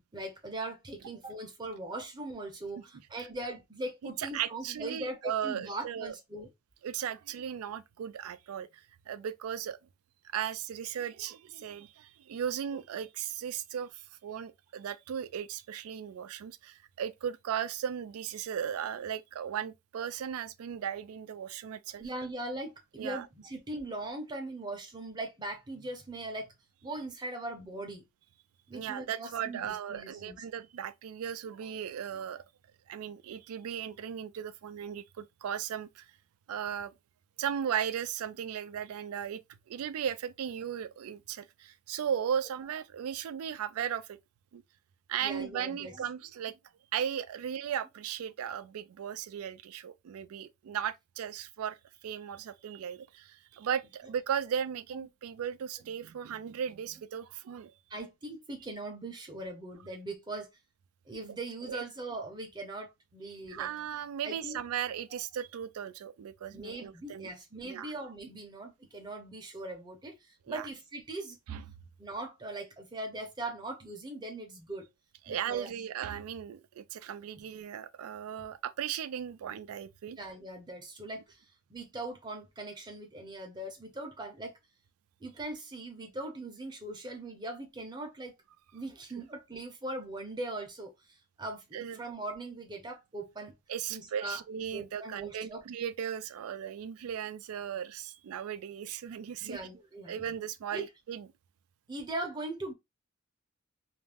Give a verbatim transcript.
like they are taking phones for washroom also, and they're like It's putting songs while actually they're uh, taking bath the also. it's actually not good at all, uh, because uh, as research said, using excess of phone, that too especially in washrooms, it could cause some diseases, uh, like one person has been died in the washroom itself. Yeah, yeah, like Yeah. you're sitting long time in washroom, like bacteria may like go inside our body, which Yeah, may that's cause what, some uh, even diseases. the bacteria would be, uh, I mean, it will be entering into the phone and it could cause some uh, some virus, something like that, and uh, it it will be affecting you itself. So somewhere we should be aware of it. Yeah, And yeah, when it yes. comes, like, I really appreciate a Big Boss reality show. Maybe not just for fame or something like that, but because they're making people to stay for hundred days without phone. I think we cannot be sure about that because if they use also, we cannot be like. Uh, I maybe think somewhere it is the truth also, because many of maybe them, yes, yeah, maybe or maybe not. We cannot be sure about it. But yeah, if it is not uh, like if they are, if they are not using, then it's good I'll re- because uh, I mean, it's a completely uh, uh, appreciating point, I feel. yeah, yeah, that's true. Like without con- connection with any others, without con- like you can see without using social media, we cannot like we cannot live for one day also. Uh, Uh, from morning we get up, open Insta, Especially the open content WhatsApp. creators or the influencers nowadays, when you see Yeah, yeah. even the small Like kid. they are going to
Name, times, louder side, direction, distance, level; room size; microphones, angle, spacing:
voice 1, 0.0-6.5 22.0-26.5 26.8-28.1 28.7-30.4 45.2-46.0 57.9-60.5 61.1-63.7 64.2-64.6 65.1-65.2 66.5-71.4 72.0-74.9 75.3-75.7 80.2-84.5 85.2-88.3 88.7-93.6 93.9-94.4 94.7-95.6 99.4-100.2 100.7-100.9 101.9-102.7, right 2 dB, 20° right, 0.6 m, -40 dB
voice 2, 4.0-6.1 6.8-9.8 10.3-22.0 23.0-23.3 28.7-32.4 32.9-36.1 36.5-36.9 37.4-39.4 39.7-44.2 44.5-44.6 45.1-46.6 46.9-57.7 61.6-61.8 63.5-67.3 67.6-67.9 70.5-70.7 71.5-71.6 75.3-80.2 91.7-92.0 93.7-99.6 100.1-101.3, right 8 dB, 90° right, 0.3 m, -36 dB
2.4 x 2.0 x 3.3 m
head